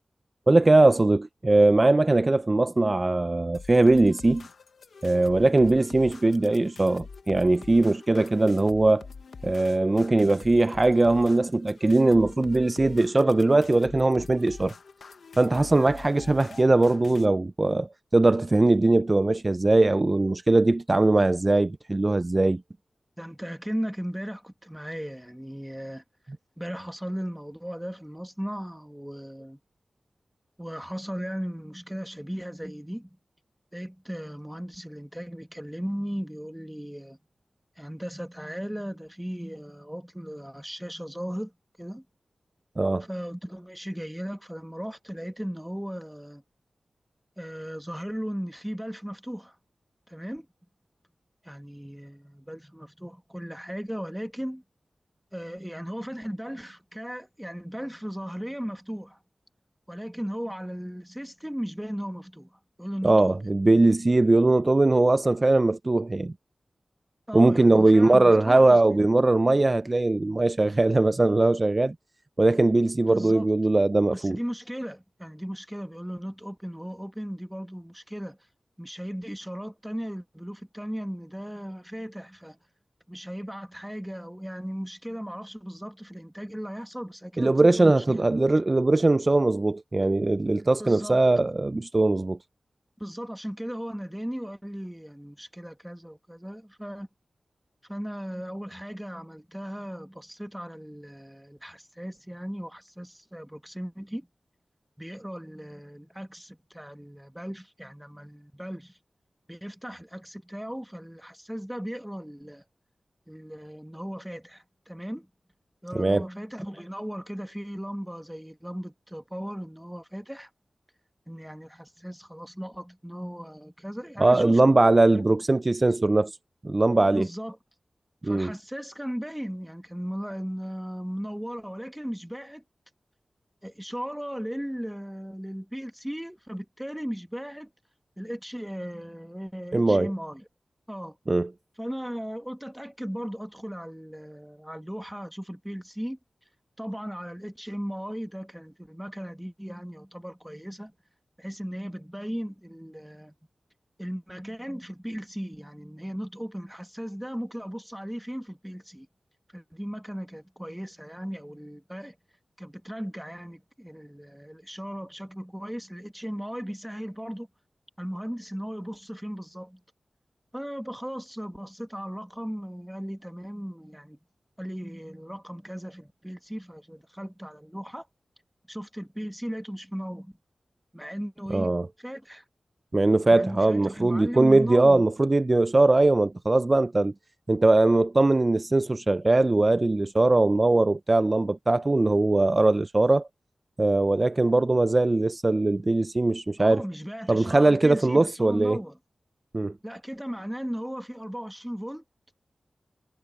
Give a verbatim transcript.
بقول لك إيه يا صديقي، آه، معايا مكنة كده في المصنع، آه، فيها بي ال سي. آه، ولكن البي ال سي مش بيدي أي إشارة، يعني في مشكلة كده اللي هو آه، ممكن يبقى في حاجة هم الناس متأكدين إن المفروض بي ال سي يدي إشارة دلوقتي، ولكن هو مش مدي إشارة. فأنت حصل معاك حاجة شبه كده برضو؟ لو آه، تقدر تفهمني الدنيا بتبقى ماشية إزاي، أو المشكلة دي بتتعاملوا معاها إزاي، بتحلوها إزاي؟ ده انت اكنك امبارح كنت معايا يعني آه، امبارح حصل لي الموضوع ده في المصنع و- وحصل يعني مشكلة شبيهة زي دي. لقيت آه، مهندس الإنتاج بيكلمني بيقول لي آه، هندسة تعالى ده في آه، عطل على الشاشة ظاهر كده. أه. فقلت له ماشي جاي لك. فلما رحت لقيت إن هو آه، ظاهر له إن في بلف مفتوح. تمام. يعني آه، بلف مفتوح كل حاجة، ولكن آه، يعني هو فاتح البلف ك يعني البلف ظاهريا مفتوح، ولكن هو على السيستم مش باين ان هو مفتوح، يقول له نوت أه، اوبن. البي ال سي بيقولوا له طب إن هو أصلا فعلا مفتوح يعني. اه وممكن يعني لو هو فعلا بيمرر مفتوح هواء بس او بي... بيمرر ميه هتلاقي الميه شغاله مثلا لو هو شغال. ولكن بي ال سي برضه ايه، بيقول له بالظبط. لا ده بس مقفول. دي مشكلة، يعني دي مشكلة بيقول له نوت اوبن وهو اوبن، دي برضو مشكلة. مش هيدي اشارات تانية للبلوف التانية ان ده فاتح، فمش هيبعت حاجة، او يعني مشكلة. معرفش بالظبط في الانتاج ايه اللي هيحصل، بس اكيد هتفضل الاوبريشن هتط... مشكلة. الاوبريشن مش هو مظبوط، يعني ال- التاسك بالظبط. نفسها مش هو مظبوط. بالظبط عشان كده هو ناداني وقال لي يعني مشكلة كذا وكذا. ف... فأنا أول حاجة عملتها بصيت على ال- الحساس. يعني هو حساس بروكسيميتي، بيقرأ ال- الأكس بتاع البلف. يعني لما البلف بيفتح الأكس بتاعه، فالحساس ده بيقرأ ال... ال... إن هو فاتح. تمام. بيقرأ إن هو تمام. فاتح، وبينور كده في لمبة زي لمبة باور إن هو فاتح، إن يعني الحساس خلاص لقط إن هو كذا. يعني أنا اه، شفت. اللمبه على البروكسيمتي سنسور نفسه، اللمبه عليه. بالظبط. امم. فالحساس كان باين، يعني كان مل- إن- منورة، ولكن مش باعت إشارة لل للبي ال سي، فبالتالي مش باعت الاتش ام اتش اي. ام اي. اه. امم. فانا قلت اتاكد برضو، ادخل على ال- على اللوحه اشوف البي ال سي. طبعا على الاتش ام اي ده كانت المكنه دي يعني يعتبر كويسه، بحيث ان هي بتبين ال- المكان في البي ال سي. يعني ان هي نوت اوبن، الحساس ده ممكن ابص عليه فين في البي ال سي. فدي مكنه كانت كويسه يعني، او الب- كانت بترجع يعني ال- الاشاره بشكل كويس. الاتش ام اي بيسهل برضو على المهندس ان هو يبص فين بالظبط. فانا خلاص بصيت على الرقم، قال لي تمام يعني. قال لي الرقم كذا في البي ال سي، فدخلت على اللوحه شفت البي ال سي لقيته مش منور، مع انه ايه اه، فاتح. مع انه مع فاتح. انه اه، فاتح يا المفروض يكون معلم مدي، اه ومنور. المفروض يدي اشاره. ايوه، ما انت خلاص بقى، انت انت بقى مطمن ان السنسور شغال وقاري الاشاره ومنور وبتاع اللمبه بتاعته ان هو قرا الاشاره. آه ولكن برضه ما زال لسه البي ال سي مش مش اه عارف. مش باعت طب اشاره على الخلل البي كده ال في سي، النص بس هو ولا ايه؟ منور. مم. لا كده معناه ان هو في أربعة وعشرين فولت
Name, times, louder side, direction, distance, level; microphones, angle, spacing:
voice 1, 0.5-4.5 5.0-9.1 9.4-14.7 15.4-22.6 42.8-43.1 63.0-66.3 67.3-72.0 72.4-74.4 87.4-92.4 115.9-116.2 124.2-126.4 126.6-127.3 128.2-128.5 139.7-140.1 141.3-141.5 181.5-181.9 182.9-187.1 187.5-193.3 193.8-196.8 197.3-198.8 199.5-199.7, right 2 dB, 35° right, 0.4 m, -21 dB
sound 1, 3.5-17.3, left 5 dB, 90° left, 0.9 m, -45 dB
voice 2, 23.2-26.0 26.6-29.6 30.6-33.2 33.7-37.2 37.8-41.5 41.8-42.0 43.1-46.4 47.4-49.5 50.1-50.5 51.4-54.6 55.3-59.2 59.9-63.4 67.3-69.1 73.1-73.5 74.1-78.4 78.8-82.6 83.1-88.3 90.8-91.3 93.0-97.1 97.9-104.3 105.0-109.0 109.5-112.6 113.3-115.3 115.8-120.5 121.3-124.6 125.1-125.3 127.1-127.6 128.2-132.6 133.6-137.7 138.2-140.4 140.9-141.2 141.8-146.2 146.8-150.9 151.4-153.3 154.0-159.1 159.5-162.2 162.6-167.5 168.0-169.8 170.5-174.2 174.6-178.1 178.7-180.3 180.9-182.4 183.3-185.0 196.6-199.0 199.8-202.0, equal, 5° right, 1.6 m, -36 dB
wide cardioid pair, 70°, 0 cm